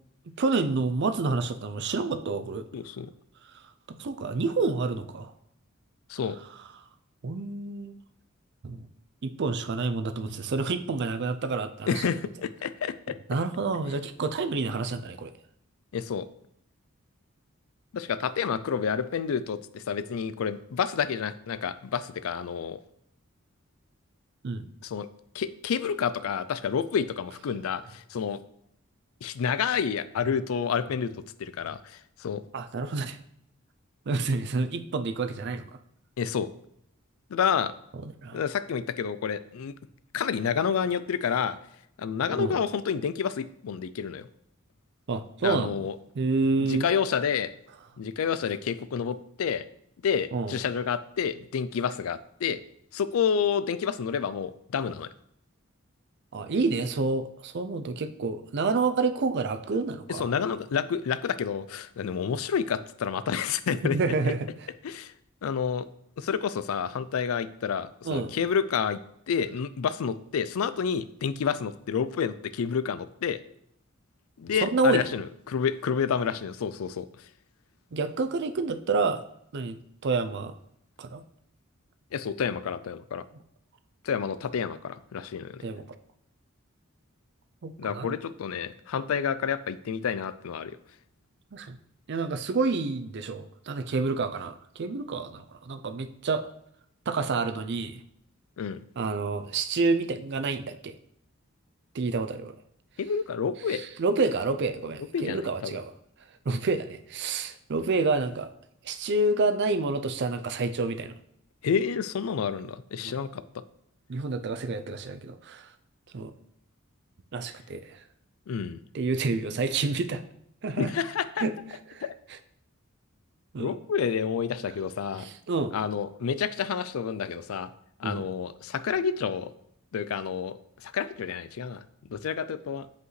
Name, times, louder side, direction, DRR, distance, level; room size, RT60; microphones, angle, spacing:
voice 1, 0.3-2.7 3.9-5.3 7.2-7.9 8.6-8.9 9.2-12.0 13.3-15.3 24.4-24.7 32.5-33.2 34.1-35.7 38.2-38.4 42.4-42.6 45.1-45.9 46.1-46.9 50.3-50.6 56.3-60.2 63.8-64.5 68.0-68.4 74.6-75.0 77.9-79.2 79.5-80.6 81.0-81.2 85.6-85.8 87.6-88.2 91.5-91.8 92.1-96.4 97.1-98.0 99.0-100.9 101.9-102.6 103.7-105.9 106.5-108.5 108.8-111.1 113.0-113.1 114.1-115.7 116.1-116.3 117.3-118.0 118.9-120.2 120.6-120.9 121.4-121.5 121.9-122.1 123.5-123.8 125.2-125.7 128.0-128.2, right 3 dB, 55° right, 10 dB, 0.5 m, -28 dB
voice 2, 2.7-3.1 6.1-6.4 11.9-13.1 15.9-16.3 17.9-22.8 24.8-25.1 25.3-28.4 29.2-32.4 36.2-36.5 37.3-37.7 38.3-39.7 40.1-41.6 42.0-44.3 45.4-45.9 46.7-47.5 48.0-49.7 50.0-52.6 52.9-55.1 60.1-64.0 64.8-65.1 65.4-65.9 66.2-69.0 69.3-73.4 74.4-77.1 82.1-83.2 84.0-85.7 87.8-90.8 98.6-98.8 103.0-103.8 105.1-105.8 111.6-113.4 118.5-118.8 120.8-121.5 122.0-122.1 123.6-125.3 125.7-127.7 128.0-129.5 129.9-131.8 132.1-132.9, left 7 dB, 85° left, 14 dB, 0.4 m, -29 dB
7.9 x 5.1 x 3.2 m, 0.74 s
head